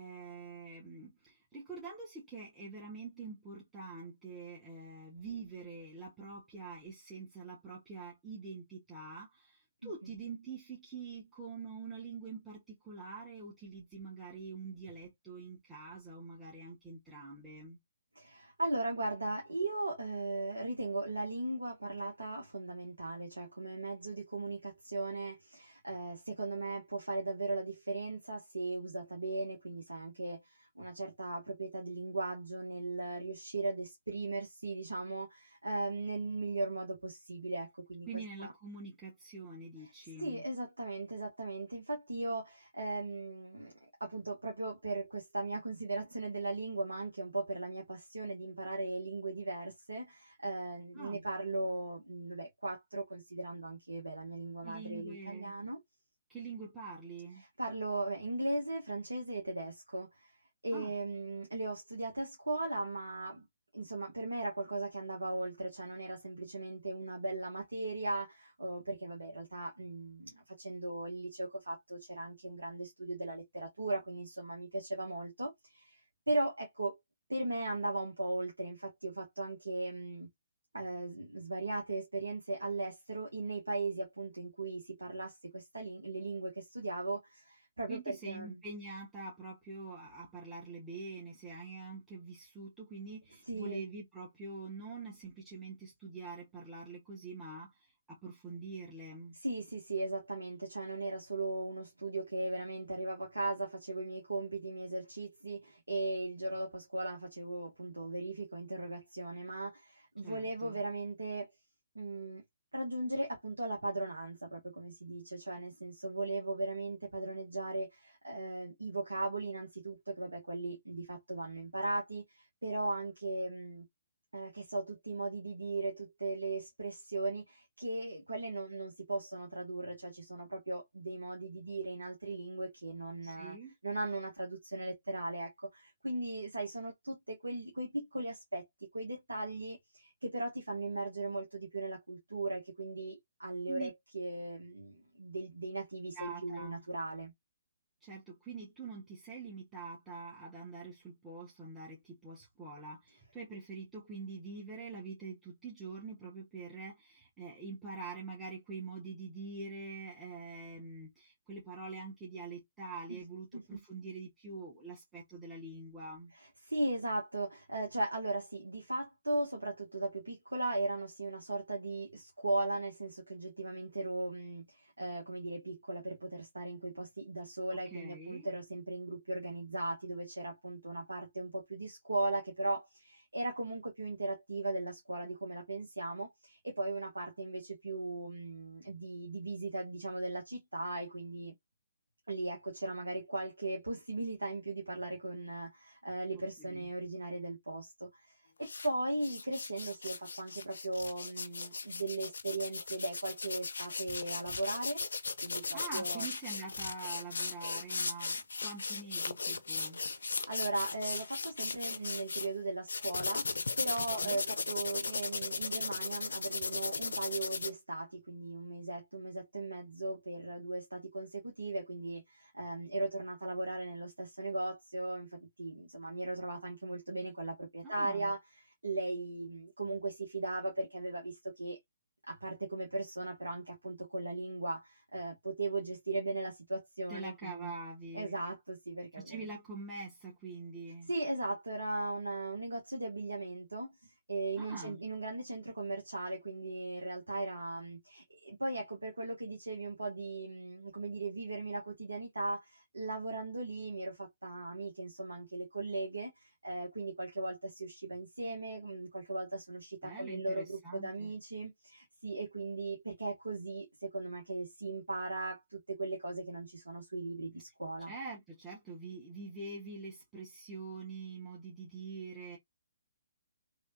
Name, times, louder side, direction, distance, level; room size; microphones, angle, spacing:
voice 1, 0.0-17.8 38.1-40.4 51.0-51.2 54.6-55.6 56.3-57.4 60.7-60.9 87.9-99.4 110.2-110.8 133.2-133.7 143.7-143.9 146.1-146.8 148.0-166.3 177.7-178.5 196.3-196.9 205.7-210.0 214.2-214.4 227.8-228.3 237.1-238.4 239.1-241.1 244.6-245.0 260.0-261.3 268.0-272.6, right 4 dB, 10° right, 1.3 m, -45 dB
voice 2, 9.8-10.1 18.1-38.1 38.4-38.5 40.2-43.7 44.0-55.8 57.6-60.3 60.6-63.5 63.7-77.0 77.3-80.3 80.7-88.6 93.5-93.8 99.4-111.5 111.9-112.4 112.7-123.8 124.3-133.6 133.8-138.6 138.9-147.3 163.1-163.2 163.5-163.8 166.4-191.5 192.3-198.3 198.6-205.0 205.4-206.3 210.2-228.4 228.8-231.8 232.3-237.7 238.1-239.5 241.1-268.1, right 2 dB, 80° right, 0.9 m, -38 dB
sound 1, 198.6-198.9 199.2-212.5 212.9-217.7, left 4 dB, 70° left, 0.4 m, -37 dB
3.2 x 2.9 x 2.6 m
figure-of-eight pair, 135°, 0 cm